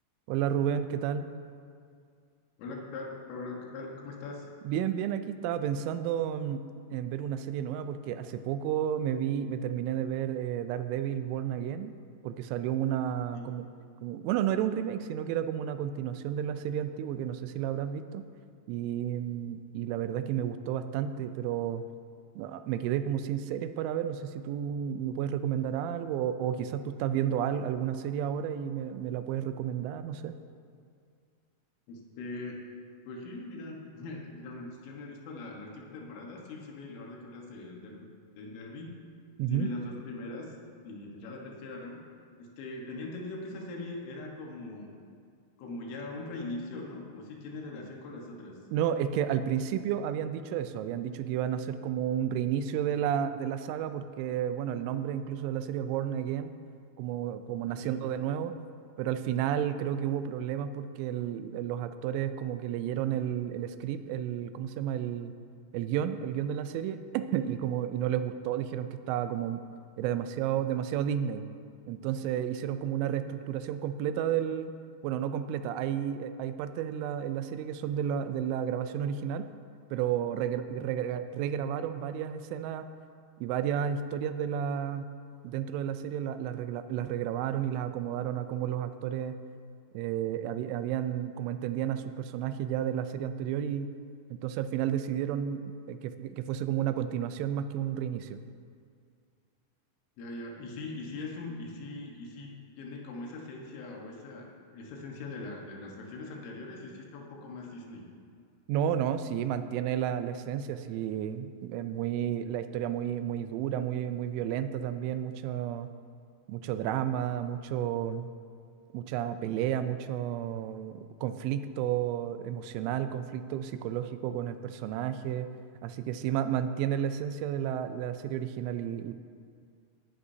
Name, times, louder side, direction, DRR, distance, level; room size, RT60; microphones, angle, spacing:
voice 1, 0.3-1.3 4.6-6.6 6.9-11.9 12.2-13.6 14.0-18.2 18.7-21.8 22.4-30.4 39.4-39.7 48.7-56.5 57.0-58.5 59.0-65.3 65.7-69.6 70.0-71.5 71.9-74.7 75.0-79.5 79.9-82.9 83.4-85.1 85.4-89.4 89.9-93.9 94.4-98.4 108.7-115.9 116.5-118.3 118.9-125.5 125.8-129.1, right 10 dB, 85° right, 10 dB, 3.1 m, -32 dB
voice 2, 2.6-4.5 13.3-13.5 31.9-32.6 33.1-38.0 38.4-38.9 39.5-40.6 40.8-42.0 42.4-45.0 45.6-48.6 57.8-58.0 100.2-108.1, left 2 dB, 80° left, -1 dB, 3.9 m, -41 dB
19.5 x 9.8 x 2.8 m, 2.3 s
omnidirectional pair, 5.5 m